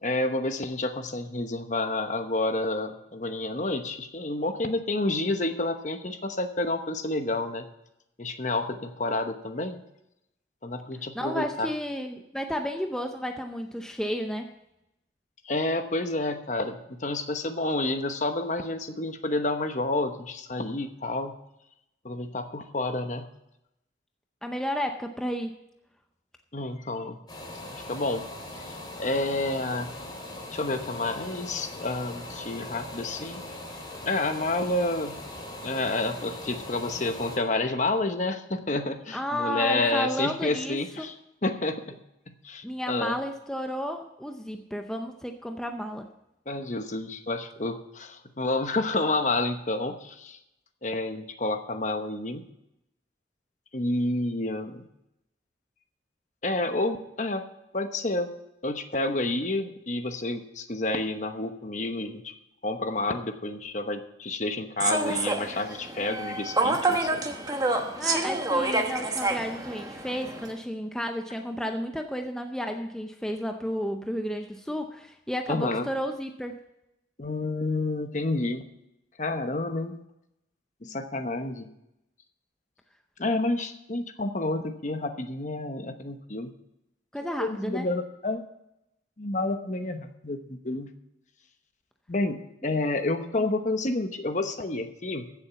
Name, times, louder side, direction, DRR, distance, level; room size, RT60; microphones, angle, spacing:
voice 1, 0.0-7.7 8.2-9.8 10.6-11.7 15.4-21.4 22.0-23.3 26.5-27.2 27.7-30.0 30.5-33.5 34.0-35.2 35.6-41.1 41.4-42.0 42.3-43.2 46.5-50.4 50.8-52.4 53.7-54.9 56.4-57.4 57.7-58.3 58.6-62.3 62.6-67.3 75.5-75.9 77.2-78.6 79.2-80.0 80.8-81.7 83.2-86.5 87.4-88.4 89.2-90.9 92.1-95.3, left 2 dB, 40° left, 7 dB, 1.0 m, -29 dB
voice 2, 11.1-14.5 24.4-25.5 39.1-41.1 42.6-46.1 68.0-76.6 87.1-87.9, equal, 5° left, 4 dB, 0.6 m, -32 dB
sound 1, 27.3-37.4, left 1 dB, 25° left, 2.5 m, -40 dB
Human voice / Subway metro underground, 64.8-70.5, right 2 dB, 20° right, 1.1 m, -28 dB
15.0 x 7.2 x 5.8 m, 0.86 s
head